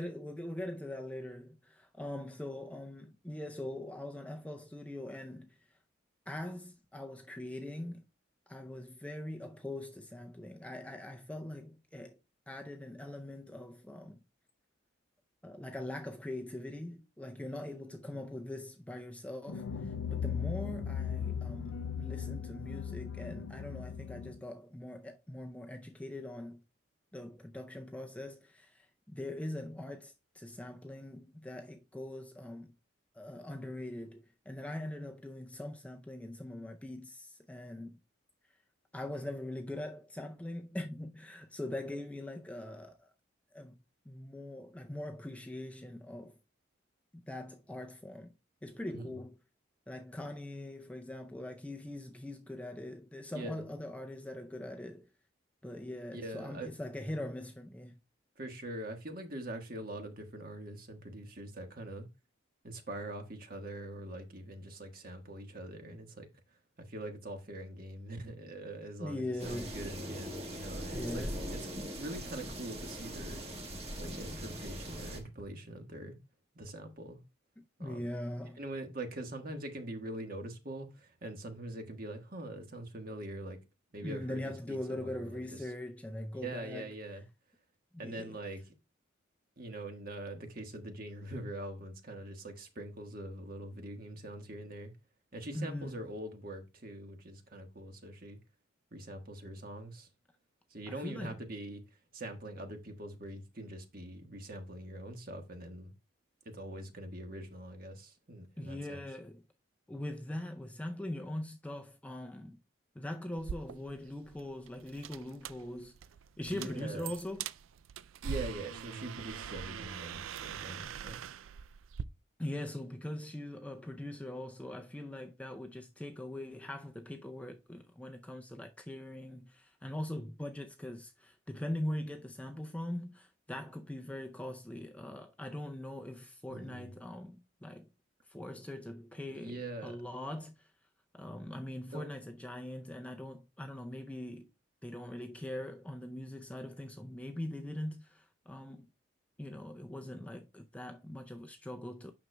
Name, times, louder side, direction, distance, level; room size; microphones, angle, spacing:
voice 1, 0.0-5.8 6.3-8.0 8.5-12.2 12.5-14.2 15.4-26.6 27.1-32.7 33.1-38.0 38.9-43.1 43.5-43.7 44.1-46.4 47.1-48.3 48.6-49.4 49.9-55.1 55.6-58.0 69.0-69.8 70.9-71.4 77.6-78.6 84.0-86.9 88.0-88.4 95.5-96.0 100.9-101.4 108.6-109.4 109.9-112.6 113.0-115.9 116.4-117.4 122.4-137.9 138.2-140.7 141.1-144.5 144.8-148.9 149.4-152.1, left 1 dB, 5° left, 0.4 m, -42 dB
voice 2, 17.5-18.2 48.9-49.2 53.3-53.6 56.1-56.7 58.4-62.1 62.6-66.3 66.9-71.2 71.5-71.6 72.0-73.5 74.0-76.1 76.5-77.2 77.8-78.1 78.6-83.6 83.9-85.4 86.3-87.2 88.0-88.7 89.6-94.9 95.3-98.4 98.9-100.1 100.7-101.8 102.1-105.9 106.5-109.0 116.5-117.1 118.2-121.2 136.5-136.9 139.3-140.0 141.9-142.1, right 1 dB, 45° right, 1.4 m, -43 dB
sound 1, 19.5-24.4, left 7 dB, 80° left, 0.4 m, -38 dB
sound 2, 69.4-75.2, equal, 30° right, 1.5 m, -41 dB
sound 3, 113.4-122.0, right 8 dB, 90° right, 0.4 m, -43 dB
9.0 x 6.2 x 2.2 m
head